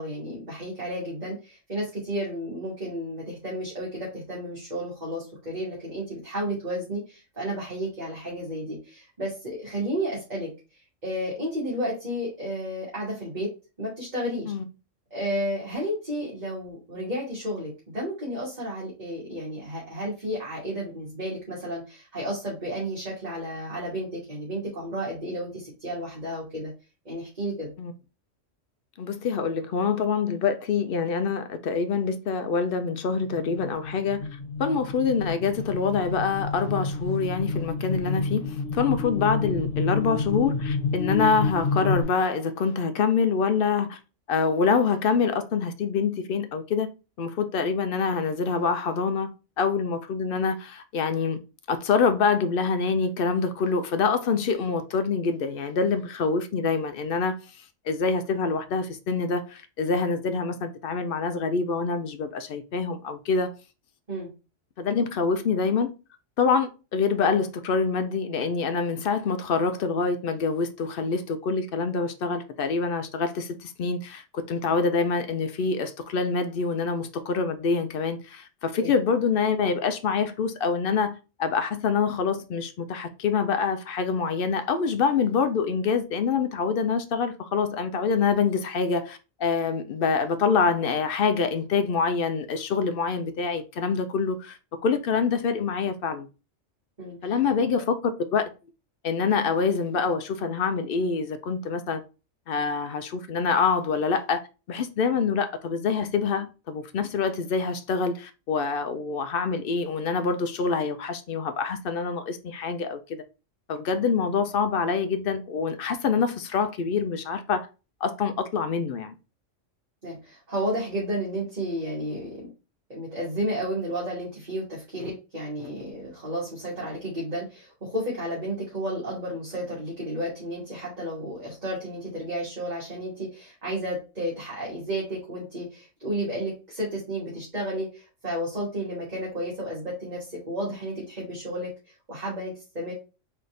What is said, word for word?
يعني باحييكِ عليها جدًا، في ناس كتير ممكن ما تهتمش أوي كده، بتهتم بالشغل وخلاص والcareer لكن أنتِ بتحاولي توازني، فأنا باحييكِ على حاجة زي دي. بس خلّيني أسألِك، آآ أنتِ دلوقتي آآ قاعدة في البيت ما بتشتغليش، إمم. آآ هل أنتِ لو رجعتِ شغلِك ده ممكن يأثّر عل آآ يعني ه هل في عائدة بالنسبة لِك مثلًا، هيأثّر بأنهي شكل على على بنتِك؟ يعني بنتِك عمرها قد إيه لو أنتِ سِبتيها لوحدها وكده؟ يعني احكي لي كده. إمم. بُصّي هاقول لِك، هو أنا طبعًا دلوقتي يعني أنا تقريبًا لسه والدة من شهر تقريبًا أو حاجة، فالمفروض إن إجازة الوضع بقى أربع شهور يعني في المكان اللي أنا فيه، فالمفروض بعد ال الأربع شهور إن أنا هاقرر بقى إذا كنت هاكمّل والّا آآ ولو هاكمّل أصلًا هاسيب بنتي فين أو كده، المفروض تقريبًا إن أنا هانزّلها بقى حضانة أو المفروض إن أنا يعني أتصرّف بقى أجيب لها ناني الكلام ده كلّه، فده أصلًا شيء موتّرني جدًا، يعني ده اللي مخوّفني دايمًا إن أنا إزاي هاسيبها لوحدها في السن ده، إزاي هانزّلها مثلًا تتعامل مع ناس غريبة وأنا مش بابقى شايفاهم أو كده، إمم. فده اللي مخوّفني دايمًا. طبعًا غير بقى الاستقرار المادي، لإني أنا من ساعة ما اتخرّجت لغاية ما اتجوّزت وخلّفت وكل الكلام ده باشتغل، فتقريبًا أنا اشتغلت ست سنين، كنت متعوّدة دايمًا إن في استقلال مادي وإن أنا مستقرة ماديًا كمان، ففكرة إمم. برضه إن أنا ما يبقاش معايا فلوس أو إن أنا أبقى حاسة إن أنا خلاص مش متحكمة بقى في حاجة معيّنة أو مش باعمل برضه إنجاز، لإن أنا متعوّدة إن أنا أشتغل فخلاص أنا متعوّدة إن أنا بانجز حاجة، آمم ب باطلّع ن حاجة إنتاج معيّن، الشغل معيّن بتاعي، الكلام ده كلّه، فكل الكلام ده فارق معايا فعلًا. إمم. فلمّا باجي أفكّر دلوقتي إن أنا أوازن بقى وأشوف أنا هاعمل إيه، إذا كنت مثلًا ه هاشوف إن أنا أقعد والّا لأ، باحس دايمًا إنه لأ، طَب إزاي هاسيبها، طَب وفي نفس الوقت إزاي هاشتغل و وهاعمل إيه، وإن أنا برضه الشغل هيوحشني وهابقى حاسة إن أنا ناقصني حاجة أو كده. فبجد الموضوع صعب عليّا جدًا وحاسة إن أنا في صراع كبير مش عارفة أصلًا أطلع منّه يعني. ي هو واضح جدًا إن أنتِ يعني متأزمة أوي من الوضع اللي أنتِ فيه، وتفكيرِك يعني خلاص مسيطر عليكِ جدًا، وخوفِك على بنتِك هو الأكبر مسيطر ليكِ دلوقتي، إن أنتِ حتى لو اخترتِ إن أنتِ ترجعي الشغل عشان أنتِ عايزة ت تحققي ذاتِك، وأنتِ بتقولي بقى لِك ست سنين بتشتغلي، فوصلتِ لمكانة كويسة وأثبتِّ نفسِك، وواضح إن أنتِ بتحبي شغلِك وحابة إن أنتِ تستمري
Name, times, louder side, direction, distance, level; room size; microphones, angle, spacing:
voice 1, 0.0-10.5 11.0-13.5 13.8-14.5 15.1-26.7 27.0-27.7 64.1-64.3 78.8-78.9 97.0-97.4 120.0-122.5 122.9-142.9, equal, 35° right, 1.6 m, -32 dB
voice 2, 29.0-34.3 34.6-44.0 44.3-46.9 47.2-51.4 51.7-57.4 57.9-63.5 64.8-65.9 66.4-94.6 94.8-96.3 97.2-98.5 99.0-102.0 102.5-104.4 104.7-113.2 113.7-117.7 118.0-119.2, left 5 dB, 60° left, 0.6 m, -26 dB
sound 1, 33.2-42.0, left 3 dB, 30° left, 1.7 m, -29 dB
4.0 x 3.2 x 3.2 m
omnidirectional pair, 1.3 m